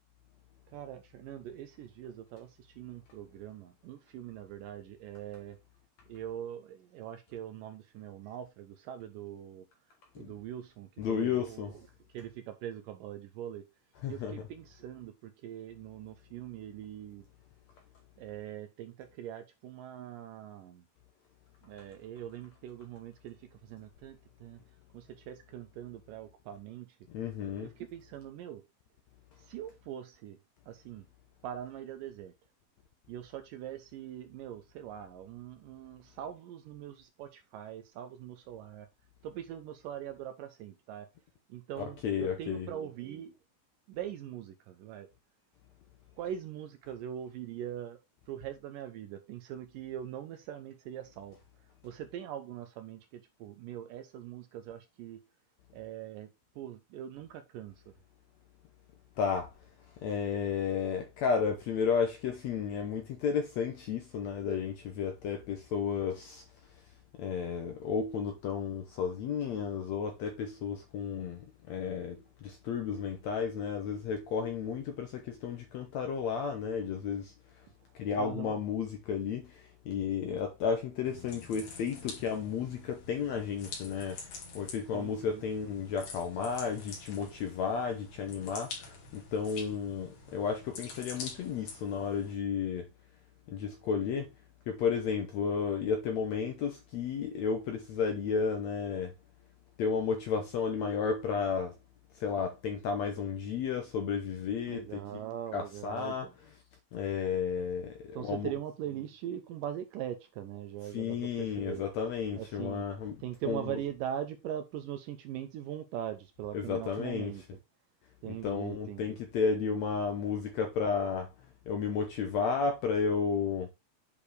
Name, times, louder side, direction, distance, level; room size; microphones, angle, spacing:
voice 1, 0.7-5.6 6.1-9.7 10.2-11.8 12.1-13.6 14.1-17.3 18.2-20.8 21.6-24.6 24.9-26.9 27.6-28.6 29.4-30.4 30.7-31.1 31.4-32.3 33.1-38.9 39.2-41.1 41.5-43.4 43.9-45.1 46.2-48.0 48.3-51.4 51.8-55.2 55.7-56.3 56.6-57.7 78.2-78.5 84.9-85.4 104.7-106.3 108.1-111.8 112.4-112.9 113.2-117.4 118.2-119.2, right 11 dB, 80° right, 2.0 m, -42 dB
voice 2, 11.0-11.7 14.0-14.4 27.1-27.7 41.8-42.7 59.2-59.5 60.0-66.4 67.2-77.3 77.9-92.9 93.5-94.3 94.7-99.1 99.8-101.8 102.2-105.0 105.5-106.3 106.9-108.5 110.9-113.2 113.5-113.8 116.5-117.3 118.2-121.3 121.7-123.7, left 6 dB, 80° left, 1.5 m, -33 dB
sound 1, 81.0-92.3, left 4 dB, 55° left, 3.3 m, -47 dB
8.5 x 4.8 x 3.3 m
omnidirectional pair, 4.4 m